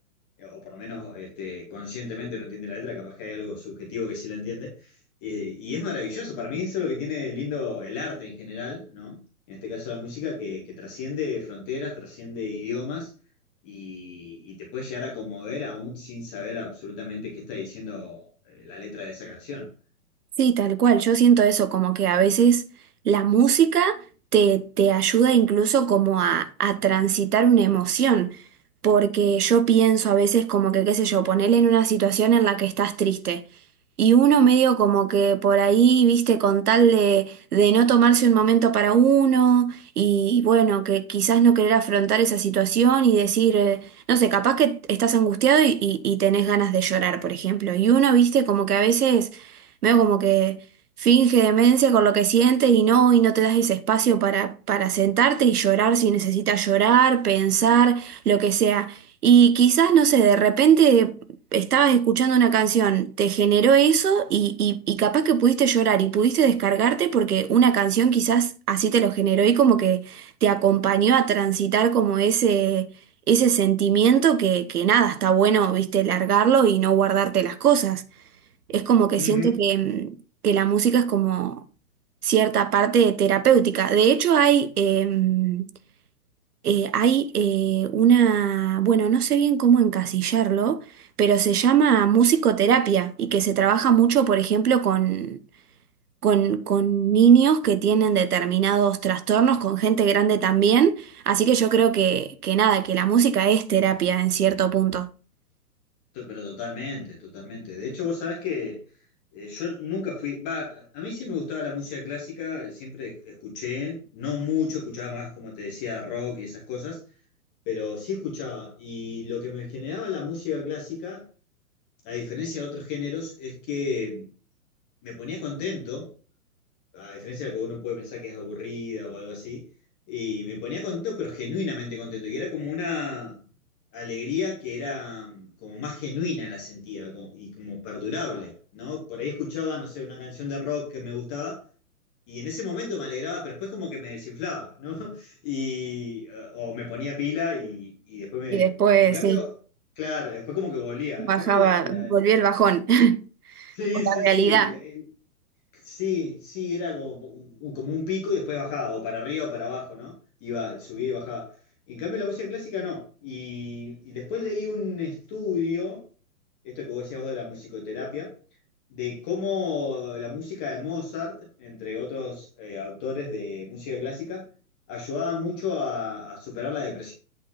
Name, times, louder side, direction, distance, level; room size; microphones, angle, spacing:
voice 1, 0.4-4.9 5.2-9.2 9.5-13.1 13.6-19.7 79.2-79.6 106.1-108.8 109.3-117.0 117.7-121.3 122.0-124.2 125.0-126.1 126.9-129.6 130.1-133.4 133.9-141.6 142.3-148.7 149.0-149.5 150.0-152.1 153.7-155.0 155.8-160.1 160.4-161.6 161.9-166.0 166.6-168.3 168.9-174.5 174.9-177.1, left 5 dB, 10° left, 0.5 m, -32 dB
voice 2, 20.4-22.6 23.0-24.0 24.3-28.4 28.8-33.4 34.0-49.3 49.8-50.6 51.0-61.1 61.5-72.9 73.3-78.0 78.7-80.2 80.4-81.6 82.2-85.7 86.6-90.8 91.2-95.4 96.2-105.1 148.5-149.4 151.3-153.2 153.6-153.7 154.1-154.7, right 8 dB, 75° right, 1.1 m, -20 dB
8.5 x 3.7 x 5.6 m
hypercardioid pair, 150°, 46 cm